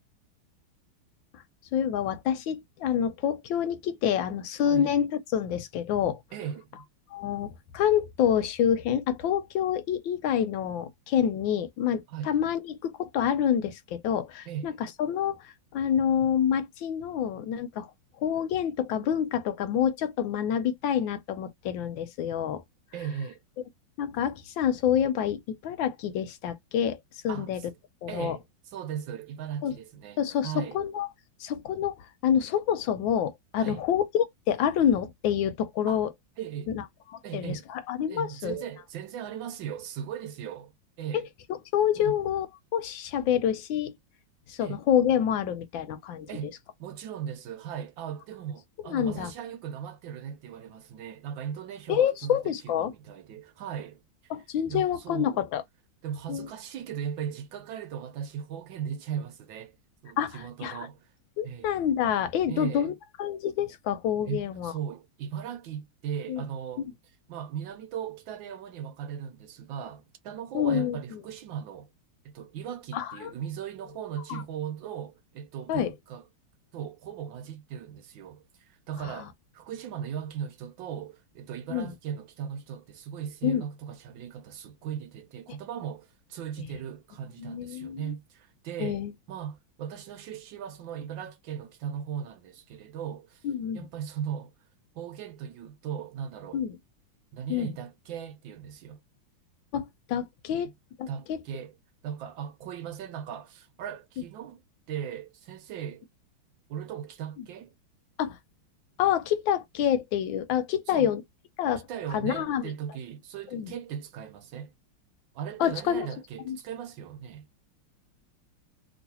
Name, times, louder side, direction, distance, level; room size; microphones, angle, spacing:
voice 1, 1.7-6.2 7.1-15.5 15.7-17.9 18.2-22.6 24.0-27.0 27.2-27.6 28.0-28.4 29.6-29.8 30.2-31.1 31.4-31.9 32.2-36.1 36.7-36.8 37.1-38.6 41.7-42.5 42.7-43.9 44.5-46.3 48.8-49.3 51.9-52.9 54.3-55.6 56.3-56.5 60.2-60.9 61.4-64.7 66.3-66.4 66.8-66.9 70.5-71.2 72.9-73.3 74.3-74.4 75.7-75.9 79.0-79.3 81.7-81.9 83.4-83.6 86.6-86.7 87.4-88.1 88.8-89.1 93.4-93.9 96.5-96.8 97.5-97.7 99.7-100.7 101.0-101.4 108.2-108.4 109.0-111.2 111.6-112.7 113.5-113.7 115.6-116.1 116.5-116.6, left 9 dB, 75° left, 1.3 m, -27 dB
voice 2, 6.3-6.9 12.1-12.3 14.5-14.8 22.9-23.4 27.3-27.5 28.1-30.8 33.6-33.8 35.9-36.0 36.4-36.7 37.2-37.6 38.1-40.7 41.0-41.3 42.0-42.2 44.6-44.8 46.3-54.3 54.7-55.4 56.0-59.8 60.0-61.1 61.4-61.7 62.5-62.9 64.3-66.9 67.3-71.9 72.2-76.2 76.7-93.4 93.7-94.5 94.9-96.6 97.3-99.0 100.5-100.7 101.1-101.7 102.0-104.6 104.9-106.0 106.7-107.7 110.9-111.1 111.9-114.7 115.3-117.5, right 8 dB, 70° right, 1.4 m, -38 dB
3.1 x 3.0 x 2.8 m
omnidirectional pair, 2.3 m